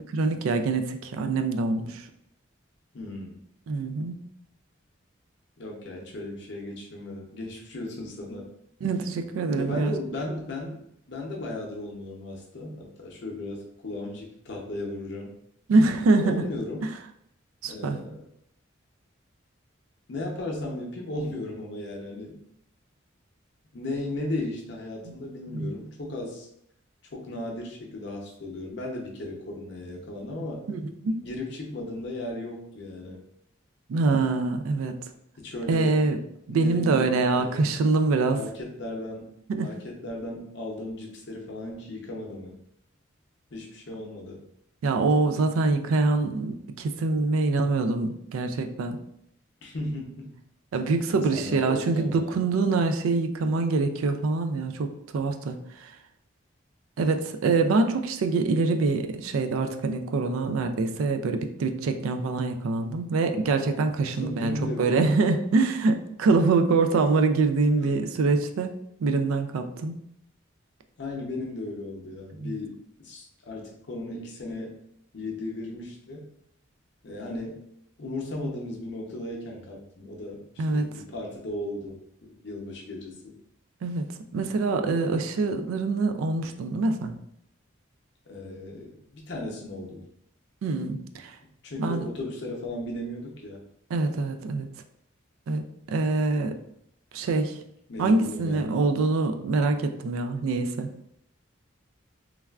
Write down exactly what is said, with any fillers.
Kronik ya, genetik. Annem de olmuş. Hmm. Hı hı. Yok ya, hiç öyle bir şeye geçirmedim. Geçmiş olsun sana. Ya, teşekkür Ya ederim ben de gerçekten. ben ben ben de bayağıdır olmuyorum hasta. Hatta şöyle biraz kulağımı çekip tahtaya vuracağım. Olmuyorum. Ee, Süper. Ne yaparsam yapayım olmuyorum ama yani hani ne ne değişti hayatımda bilmiyorum. Çok az, çok nadir şekilde hasta oluyorum. Ben de bir kere koronaya yakalandım ama Hı hı. girip çıkmadığımda yer yoktu yani. Ha, evet. Hiç öyle Ee, benim de öyle ya. Kaşındım biraz. marketlerden marketlerden aldığım cipsleri falan hiç yıkamadım. Hiçbir şey olmadı. Ya o zaten yıkayan kesime inanamıyordum gerçekten. Ya büyük sabır işi Sana ya. Çünkü yani dokunduğun her şeyi yıkaman gerekiyor falan ya. Çok tuhaf da. Evet, e, ben çok işte ge- ileri bir şeydi artık, hani korona neredeyse böyle bitti bitecekken falan yakalandım ve gerçekten kaşındım, yani çok böyle evet. kalabalık ortamlara girdiğim bir süreçte birinden kaptım. Aynı benim de öyle oldu ya. Bir artık korona iki sene devirmişti. Ve hani umursamadığımız bir noktadayken kaptım. O da işte bir Evet, partide oldu. Yılbaşı gecesi. evet. Mesela e, aşılarını olmuştun değil mi sen? Ee, Bir tanesini oldum. Hmm. Çünkü Ben, otobüslere falan binemiyorduk ya. evet, evet, evet. Evet. E, şey, Mecburum hangisini yani. olduğunu merak ettim ya, niyeyse.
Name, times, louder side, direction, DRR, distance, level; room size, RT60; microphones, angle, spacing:
voice 1, 0.0-2.0 3.7-4.2 8.8-9.9 15.7-16.5 16.8-16.9 17.6-18.0 25.5-25.7 30.7-31.3 33.9-35.0 35.7-36.2 36.5-38.4 39.5-39.7 44.8-49.0 50.7-55.9 57.0-70.0 72.4-72.5 80.6-80.9 83.8-87.1 90.6-91.3 91.8-92.0 93.9-94.7 95.5-96.6 97.1-97.6 98.0-100.9, right 3 dB, 85° right, 7 dB, 0.3 m, -25 dB
voice 2, 2.9-3.4 5.6-8.5 9.6-10.8 11.1-15.3 16.2-16.9 17.7-18.2 20.1-22.4 23.7-26.5 27.1-30.6 31.2-33.2 35.4-36.0 36.5-37.7 38.3-39.3 39.5-42.6 43.5-44.4 49.6-50.3 51.1-52.4 64.0-65.1 67.8-68.0 71.0-72.8 73.0-74.7 75.1-76.3 77.0-77.6 78.0-83.4 88.3-90.0 91.6-93.6 97.9-98.8, left 1 dB, 55° left, -1 dB, 0.6 m, -36 dB
3.2 x 2.3 x 2.3 m, 0.74 s
head